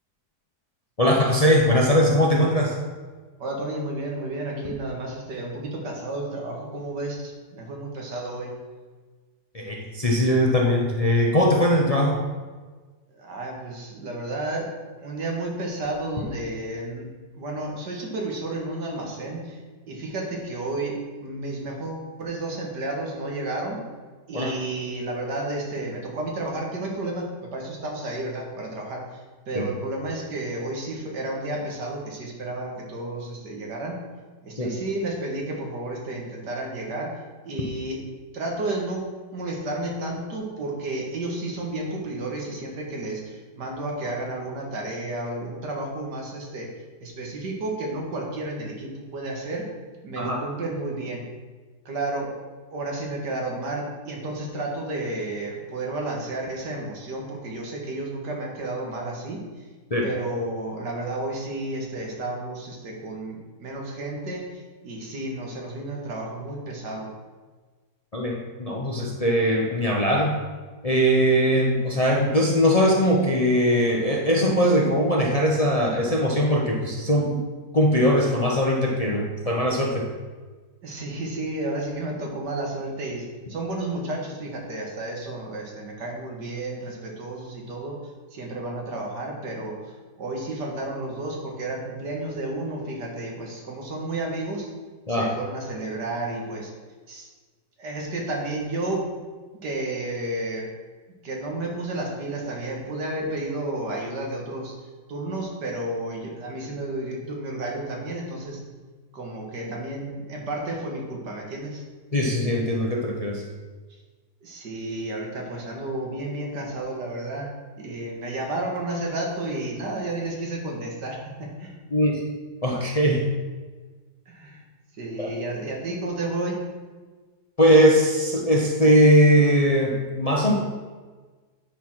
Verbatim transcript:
Hola José, buenas tardes, ¿cómo te encuentras? Hola Tony, muy bien, muy bien. Aquí nada más, este, un poquito cansado del trabajo, ¿cómo ves? Me fue muy pesado hoy. Eh, sí, sí, yo también. Eh, ¿cómo te fue en el trabajo? Ay, pues la verdad, un día muy pesado donde, en- bueno, soy supervisor en un almacén y fíjate que hoy mis mejores dos empleados no llegaron Órale. y la verdad, este, me tocó a mí trabajar, que no hay problema, para eso estamos ahí, ¿verdad? Para trabajar. Pero el Sí, problema es que hoy sí fue- era un día pesado, que sí esperaban que todos, este, llegaran. Este, y sí. sí, les pedí que por favor, este, intentaran llegar y trato de no molestarme tanto porque ellos sí son bien cumplidores y siempre que les mando a que hagan alguna tarea o algún trabajo más este específico que no cualquiera en el equipo puede hacer, me lo Ajá. cumplen muy bien. Claro, ahora sí me quedaron mal y entonces trato de poder balancear esa emoción porque yo sé que ellos nunca me han quedado mal así, Sí. pero la verdad hoy sí este estábamos este con menos gente y sí, no, se nos vino el trabajo muy pesado. Vale. No, pues este, ni hablar. Eh, o sea, entonces no sabes como que e- eso pues de cómo manejar esa, esa emoción porque pues son cumplidores nomás ahorita que fue mala suerte. Sí, sí, ahora sí que me tocó mala suerte y son buenos muchachos, fíjate, hasta eso, este, me caen muy bien, respetuosos y todo, siempre van a trabajar, pero hoy sí faltaron los dos porque era cumpleaños de uno, fíjate, y pues como son muy amigos, se Ah, fueron a celebrar y pues s- es que también yo que que no me puse las pilas también, pude haber pedido ayuda de otros turnos, pero yo- a mí se me dur- durmió el gallo también, entonces como que también en parte fue mi culpa, ¿me entiendes? sí, sí, sí, entiendo a qué te refieres. Sí, ahorita pues ando bien, bien cansado, la verdad. Y me llamaron hace rato y nada, ya ni les quise contestar. Mm. Ok. Sí, ¿y a, y a ti cómo te fue hoy? Pues, este, más o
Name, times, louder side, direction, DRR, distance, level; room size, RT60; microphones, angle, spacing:
voice 1, 1.0-2.8 9.5-12.2 24.3-24.5 29.5-29.6 34.5-34.7 50.2-50.4 59.9-60.1 68.1-70.4 70.8-77.4 77.7-80.1 95.1-95.3 112.1-113.4 121.9-122.2 122.6-123.3 125.2-125.3 127.6-130.5, equal, 30° left, -1 dB, 0.7 m, -20 dB
voice 2, 3.4-8.5 13.1-14.7 15.0-17.1 17.3-19.6 19.9-23.8 24.3-33.9 34.4-37.1 37.4-38.0 38.3-46.7 47.0-49.6 50.0-51.2 51.9-52.3 52.7-59.7 60.0-67.1 80.8-88.0 88.3-89.8 90.2-94.7 95.1-96.7 97.1-97.3 97.8-99.0 99.6-100.7 101.2-104.7 105.1-108.6 109.1-111.8 114.4-117.5 117.8-121.8 124.3-124.6 125.0-126.6, right 2 dB, 85° right, 0 dB, 2.2 m, -32 dB
9.1 x 4.5 x 6.0 m, 1.4 s
omnidirectional pair, 1.8 m